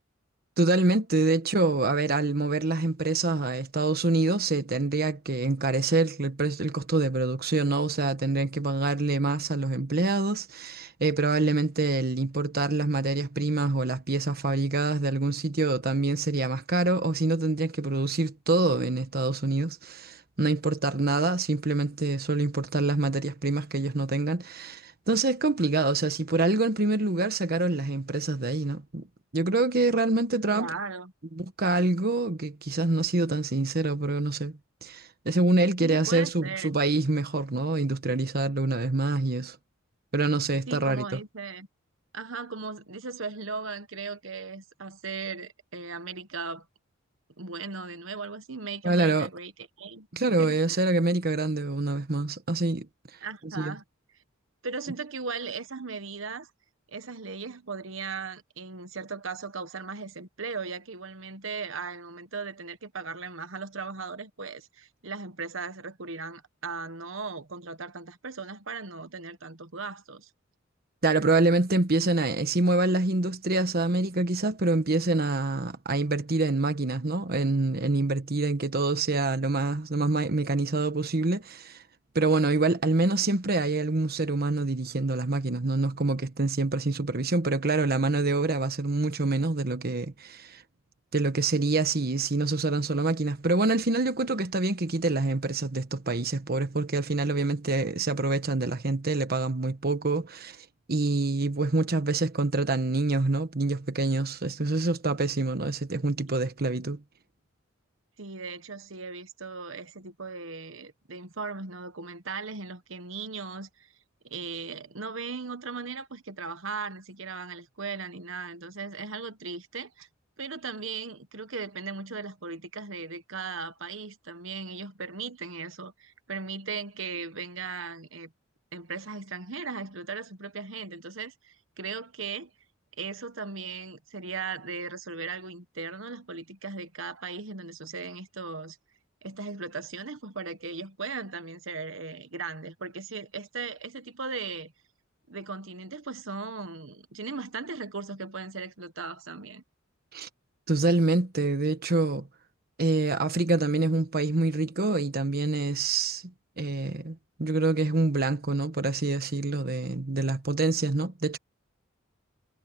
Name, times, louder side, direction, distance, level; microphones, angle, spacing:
voice 1, 0.6-29.1 29.3-30.7 31.4-39.6 40.1-41.2 48.8-49.3 50.1-52.9 53.6-53.7 71.0-81.8 82.1-90.6 91.1-100.6 100.9-107.0 150.1-150.3 150.7-152.3 152.8-156.2 156.6-161.4, right 3 dB, 50° right, 1.2 m, -26 dB
voice 2, 30.5-31.1 35.8-36.8 40.7-41.7 42.1-46.6 47.4-49.5 49.8-50.1 50.4-50.8 53.2-53.8 54.6-56.5 56.9-70.3 106.3-106.4 108.2-113.9 114.2-120.1 120.4-128.3 128.7-132.5 133.0-138.8 139.2-144.7 145.3-149.6, right 4 dB, 75° right, 1.3 m, -37 dB
head